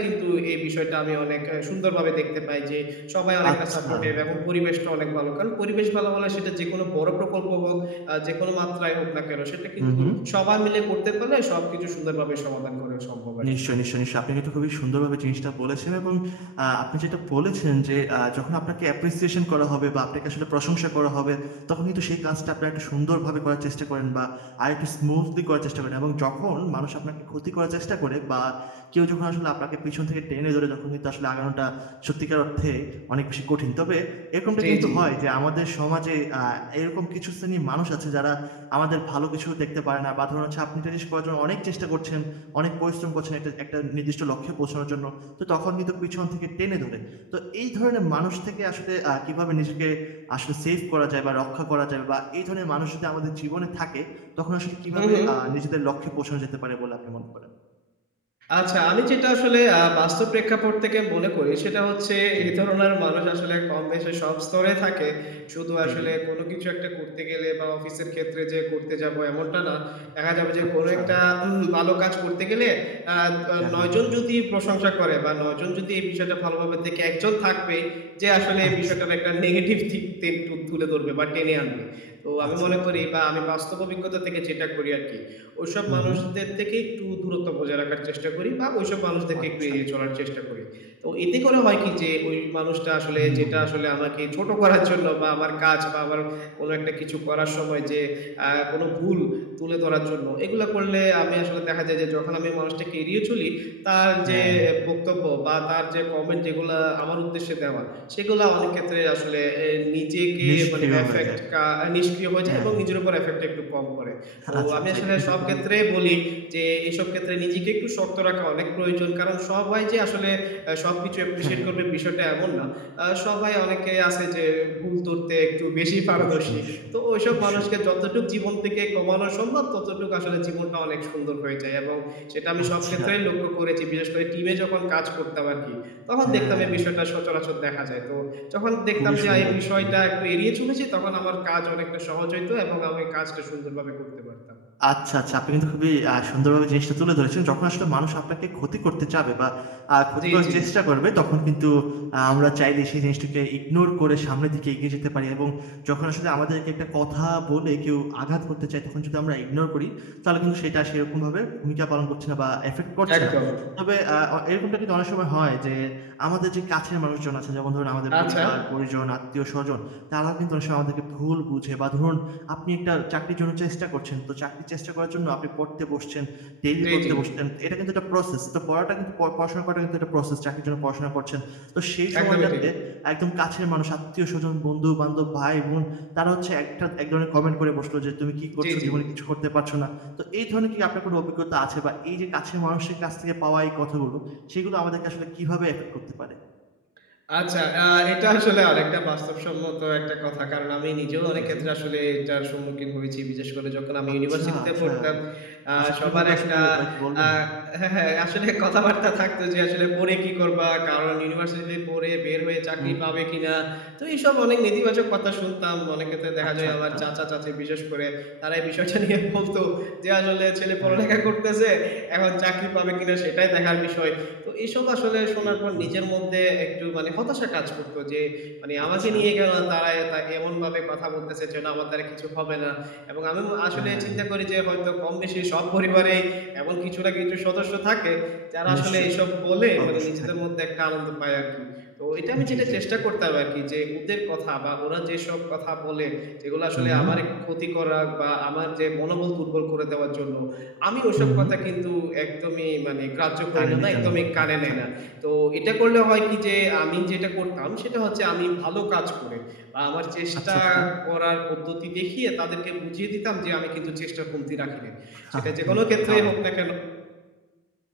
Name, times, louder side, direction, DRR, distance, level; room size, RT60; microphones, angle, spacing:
voice 1, 0.0-3.5 3.9-10.0 10.3-13.5 34.6-35.0 54.9-55.3 58.5-77.8 78.2-90.6 91.0-99.3 99.6-107.8 108.1-111.2 111.5-138.2 138.5-144.3 150.2-150.6 163.1-163.5 168.1-168.6 176.8-177.2 182.1-182.6 188.5-188.9 197.3-218.1 218.4-227.6 227.9-238.2 238.5-241.7 242.0-246.1 246.4-250.4 250.8-259.4 259.7-266.7, right 2 dB, 40° right, 3 dB, 1.6 m, -24 dB
voice 2, 3.8-4.2 9.8-10.2 13.4-21.4 21.7-34.0 34.3-42.3 42.5-45.1 45.5-47.0 47.3-50.0 50.3-54.1 54.4-57.5 62.4-62.5 65.8-66.1 70.9-71.1 73.6-74.1 78.6-78.9 82.4-82.5 82.9-83.0 85.9-86.2 89.3-89.4 93.2-93.7 104.3-104.7 110.4-111.4 112.5-112.8 114.4-115.0 115.4-115.7 121.4-121.7 126.2-126.8 127.4-127.6 132.6-133.1 136.3-136.8 138.9-140.0 144.8-151.8 152.1-163.3 163.8-169.8 170.1-182.7 183.0-185.9 186.2-189.9 190.3-194.2 194.5-195.8 196.2-196.3 201.4-201.7 204.3-205.1 205.8-207.3 212.8-213.0 216.6-217.0 220.8-221.2 225.4-225.9 229.1-229.3 233.7-234.3 238.7-239.1 239.8-240.0 242.4-242.8 246.8-247.1 251.2-251.5 253.5-254.8 260.5-260.9 265.2-265.8 266.1-266.3, right 4 dB, 85° right, 6 dB, 0.7 m, -25 dB
11.0 x 8.1 x 9.3 m, 1.2 s
head